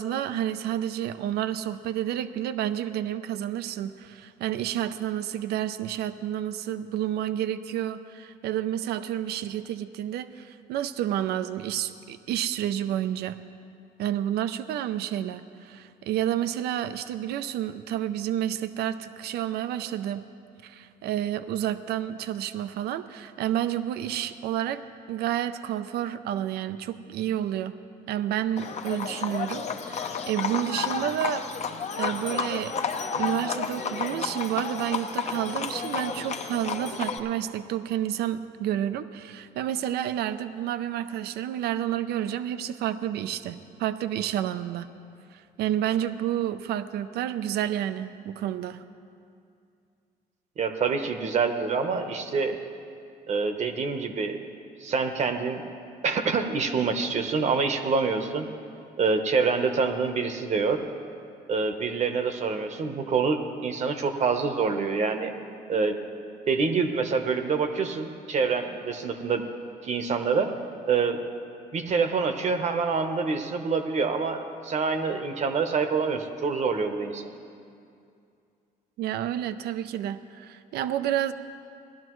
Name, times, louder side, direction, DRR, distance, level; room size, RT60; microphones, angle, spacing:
voice 1, 0.0-13.4 14.0-20.2 20.6-24.8 25.1-27.8 28.1-31.5 32.0-32.7 33.2-44.9 45.3-48.8 79.0-81.3, right 11 dB, 70° right, 12 dB, 0.5 m, -30 dB
Livestock farm animals working animals, 28.6-37.2, left 6 dB, 40° left, 0.8 m, -31 dB
voice 2, 50.6-52.5 53.3-54.4 54.8-55.7 56.0-58.5 59.0-60.8 61.5-65.3 65.7-66.0 66.5-69.4 69.8-70.5 70.9-71.2 71.7-77.4, right 5 dB, 45° right, 7 dB, 1.0 m, -26 dB
18.5 x 11.5 x 3.1 m, 2.4 s
cardioid pair, 110°, 17 cm